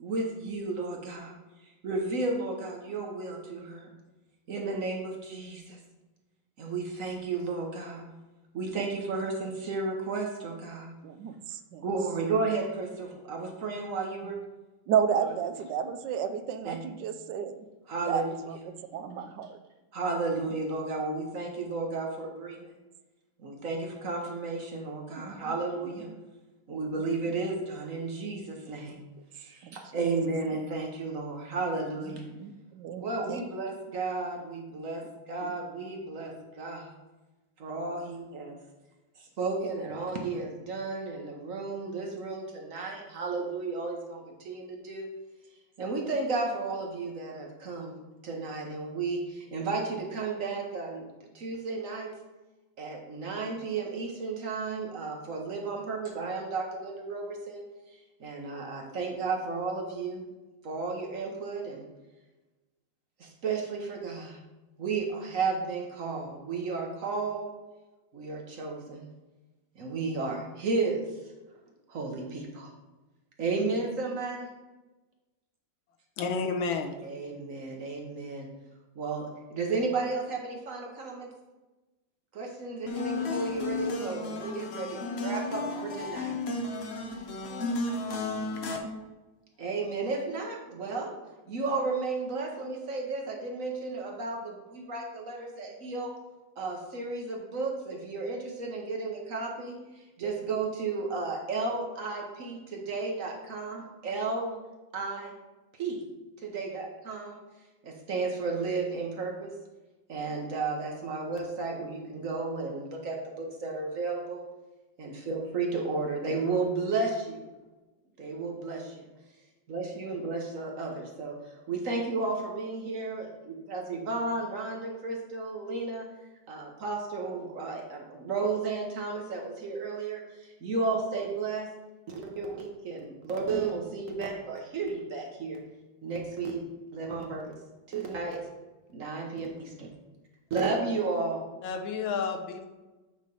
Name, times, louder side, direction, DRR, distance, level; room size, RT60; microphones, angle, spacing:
voice 1, 0.0-1.3 1.8-3.9 4.5-5.8 6.6-8.0 8.5-10.9 11.8-14.4 16.6-16.8 17.9-18.5 19.9-22.7 23.4-26.1 26.7-29.0 29.3-32.3 33.0-36.9 37.6-38.6 39.4-45.1 45.8-47.9 48.2-51.0 51.3-52.1 52.8-57.6 58.2-60.2 60.6-61.8 63.2-64.4 64.8-67.5 68.1-69.1 69.8-71.0 71.9-72.7 73.4-74.5 77.0-78.5 79.0-81.3 82.3-86.3 89.6-91.1 91.5-96.1 96.6-99.8 100.2-104.5 104.9-105.3 105.8-106.0 106.4-107.4 107.8-109.5 110.1-114.4 115.0-117.4 118.2-119.0 119.7-121.4 121.7-126.1 126.5-131.7 132.1-135.6 136.0-136.6 136.9-137.4 137.9-138.4 138.9-139.9 140.5-141.4, right 3 dB, 50° right, 1 dB, 1.1 m, -33 dB
voice 2, 11.0-11.8 14.2-14.3 14.9-17.7 18.1-19.6 20.5-20.6 25.1-25.6 25.9-26.2 26.9-27.4 28.9-29.0 29.6-30.2 30.5-30.7 32.0-33.4 35.4-35.5, right 8 dB, 75° right, 9 dB, 1.1 m, -33 dB
voice 3, 76.2-77.0 141.6-142.7, left 5 dB, 85° left, 5 dB, 1.6 m, -31 dB
sound 1, 82.9-88.8, left 3 dB, 60° left, 0.7 m, -33 dB
8.4 x 3.2 x 5.2 m, 1.1 s
omnidirectional pair, 2.1 m